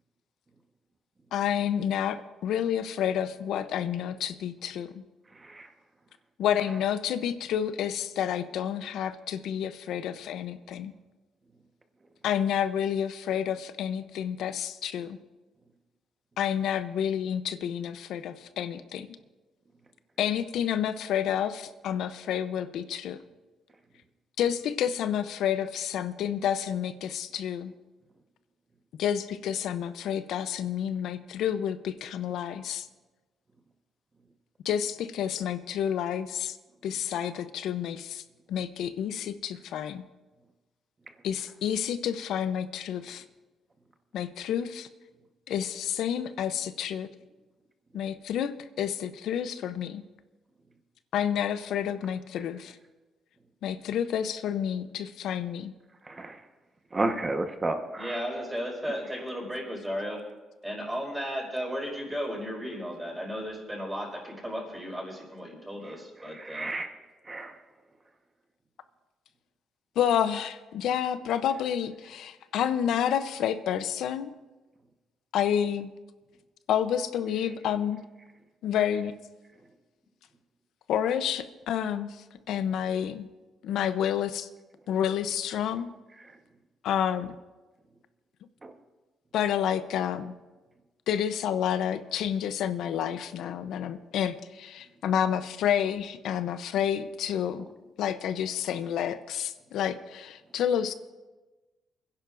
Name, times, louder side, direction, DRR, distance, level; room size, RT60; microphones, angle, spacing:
voice 1, 1.3-5.0 6.4-10.9 12.2-15.2 16.4-19.1 20.2-23.2 24.4-27.7 29.0-32.9 34.6-36.6 36.8-38.2 38.5-40.0 41.2-43.2 44.1-44.9 45.5-47.1 47.9-50.0 51.1-52.8 53.6-55.7 70.0-74.3 75.3-75.9 76.7-78.0 78.6-79.1 80.9-82.2 82.5-83.3 83.6-84.5 84.9-85.9 86.8-87.4 89.3-90.3 91.1-97.7 98.0-100.9, left 9 dB, 80° left, 12 dB, 0.7 m, -29 dB
voice 2, 56.1-56.4 56.9-58.2 66.2-66.9 67.3-67.5 88.6-88.7, right 2 dB, 25° right, 6 dB, 1.2 m, -32 dB
voice 3, 58.0-60.2 60.6-66.7, equal, 10° right, -3 dB, 5.1 m, -35 dB
28.5 x 10.5 x 2.6 m, 1.2 s
cardioid pair, 90°, 0 cm